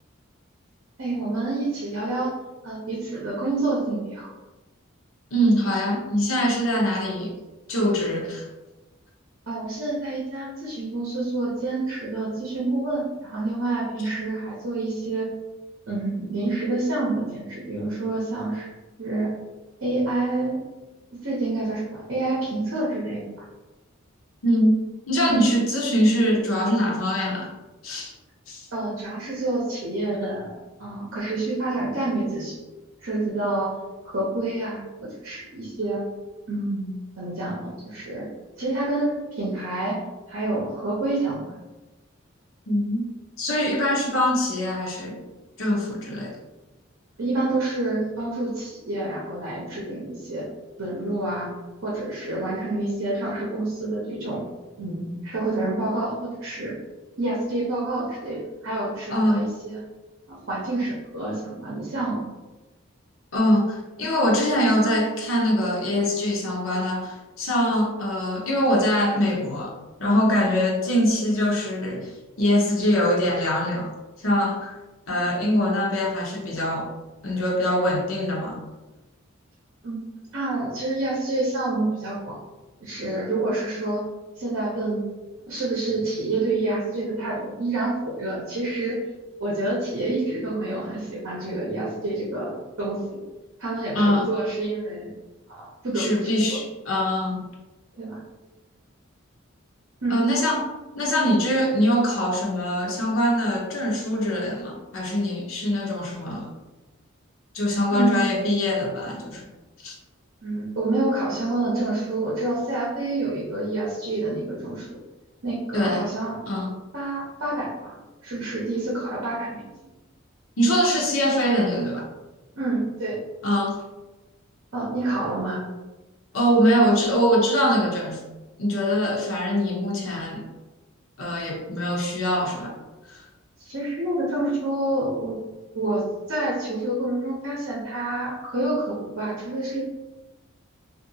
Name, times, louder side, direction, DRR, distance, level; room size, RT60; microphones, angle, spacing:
voice 1, 1.0-2.4 2.6-4.3 9.5-15.3 15.9-18.7 19.0-19.3 19.8-20.6 21.2-23.2 25.3-25.5 28.7-32.6 33.0-33.8 34.0-34.9 35.2-36.0 36.5-38.2 38.6-41.6 47.2-50.5 50.8-51.5 51.8-54.4 54.8-56.7 57.2-59.5 59.7-59.8 60.3-62.2 70.3-70.4 79.8-80.0 80.3-82.4 82.8-84.0 84.4-85.0 85.5-89.0 89.4-93.2 93.6-95.1 95.5-96.6 98.0-98.2 100.0-100.2 107.9-108.2 110.4-115.0 115.4-116.4 116.9-118.0 118.2-119.6 122.6-123.2 124.7-125.7 133.6-135.4 135.7-139.8, right 2 dB, 70° right, -5 dB, 0.7 m, -28 dB
voice 2, 5.3-7.3 7.7-8.5 24.4-24.8 25.1-27.5 27.8-28.1 28.5-28.7 42.7-43.1 43.4-45.2 45.6-46.3 59.1-59.5 63.3-69.7 70.0-73.9 74.2-74.8 75.1-76.9 77.2-78.6 93.9-94.3 95.9-97.5 100.1-100.7 100.9-106.5 107.5-109.5 109.8-110.0 115.7-116.1 116.5-116.7 120.6-122.1 123.4-123.8 126.3-128.2 128.6-130.5 131.2-132.7 133.1-133.2, equal, 75° left, -2 dB, 0.7 m, -23 dB
2.8 x 2.5 x 2.7 m, 1.1 s
head